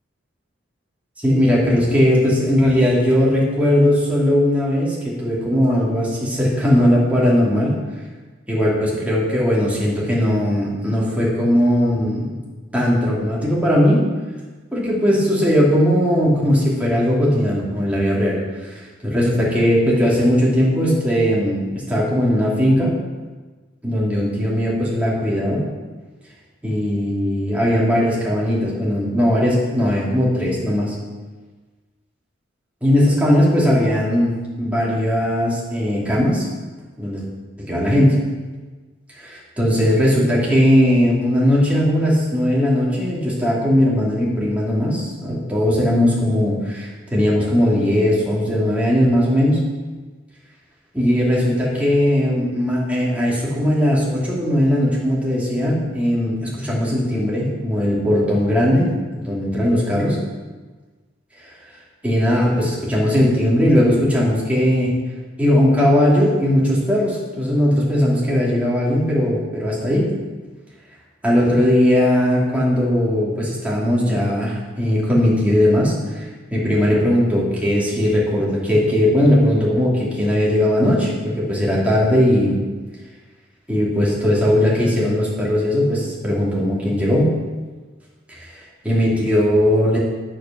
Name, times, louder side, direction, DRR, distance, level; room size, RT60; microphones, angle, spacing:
voice 1, 1.2-7.8 8.5-12.3 12.7-14.0 14.7-22.9 23.8-25.6 26.6-30.9 32.8-36.5 37.0-37.2 37.6-38.2 39.2-49.6 50.9-58.9 59.2-60.2 62.0-64.9 65.4-70.1 71.2-82.6 83.7-87.3 88.8-90.0, equal, 5° right, -6 dB, 2.7 m, -18 dB
8.8 x 7.7 x 6.0 m, 1.3 s
head